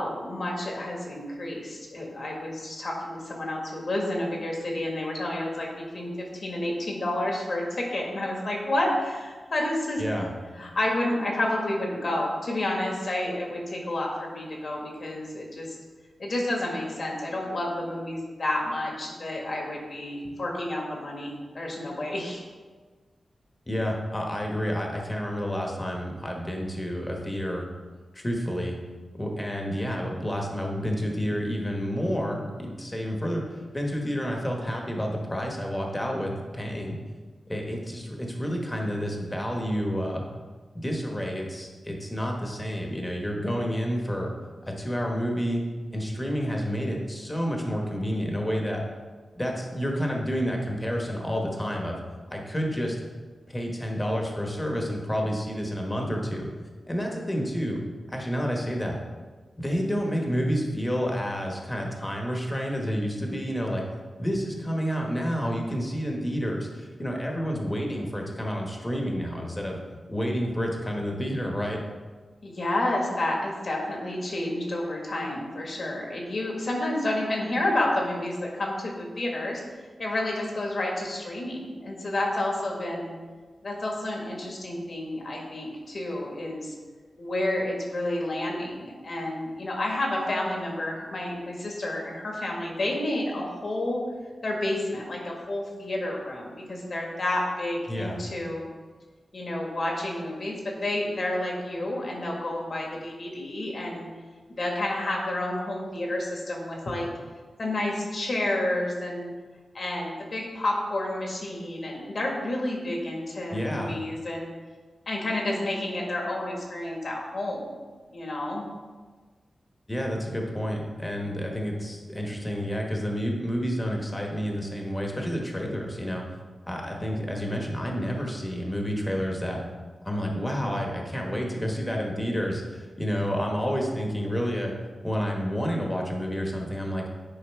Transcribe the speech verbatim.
how much it has increased. It, I was just talking to someone else who lives in a bigger city, and they were telling me it's like between fifteen and eighteen dollars for a ticket, and I was like, "What? That is just." Yeah. I wouldn't. I probably wouldn't go. To be honest, I it would take a lot for me to go because it just it just doesn't make sense. I don't love the movies that much that I would be forking out the money. There's no way. Yeah, I, I agree. I, I can't remember the last time I've been to a theater, truthfully. W- And yeah, the last time I've been to a theater even more, to say even further, been to a theater and I felt happy about the price I walked out with paying. It, it's just, it's really kind of this value uh, disarray. It's it's not the same. You know, you're going in for a two-hour movie, and streaming has made it so much more convenient in a way that that's you're kind of doing that comparison all the time of I could just pay ten dollars for a service and probably see this in a month or two. And that's the thing too. Actually, now that I say that, they don't make movies feel as kind of time restrained as they used to be. You know, like this is coming out now. You can see it in theaters. You know, everyone's waiting for it to come out on streaming now instead of waiting for it to come in the theater, right? Yes, that has definitely changed over time for sure. And you sometimes don't even hear about the movies that come to the theaters. It really just goes right to streaming. And so that's also been that's also an interesting thing I think too is where it's really landing. And you know, I have a family member, my my sister and her family, they made a whole their basement like a whole theater room because they're that big Yeah. into you know, watching movies, but they they're like you, and they'll go and buy the D V D, and they'll kind of have their own home theater system with like the nice chairs and and the big popcorn machine, and they're really big into Yeah. movies and and kind of just making it their own experience at home, you know? Yeah, that's a good point. And I think it's interesting, yeah, because the mu- movies don't excite me in the same way, especially the trailers, you know. I I think, as you mentioned, I never see movie trailers that I'm like, wow, I, I can't wait to go see that in theaters. You know, I'm always thinking, really, uh, when I'm wanting to watch a movie or something, I'm like,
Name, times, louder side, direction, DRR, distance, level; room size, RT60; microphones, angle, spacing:
voice 1, 0.0-10.0 10.6-15.8 16.2-22.4 72.4-79.6 80.0-83.1 83.6-86.7 87.2-94.0 94.4-98.6 99.3-104.1 104.6-107.1 107.6-109.3 109.7-114.5 115.1-117.8 118.1-118.6, left 1 dB, 50° left, -1 dB, 1.7 m, -30 dB
voice 2, 10.0-10.3 23.7-27.7 28.1-28.8 29.1-33.4 33.7-37.0 37.5-40.2 40.8-44.3 44.7-45.6 45.9-48.8 49.4-52.0 52.3-53.0 53.5-56.5 56.9-57.8 58.1-59.0 59.6-63.8 64.2-69.8 70.1-71.8 97.9-98.2 113.5-114.0 119.9-126.2 126.7-129.6 130.0-134.7 135.0-137.0, equal, 15° left, 0 dB, 1.1 m, -29 dB
10.0 x 4.9 x 3.5 m, 1.4 s
wide cardioid pair, 130°, 0 cm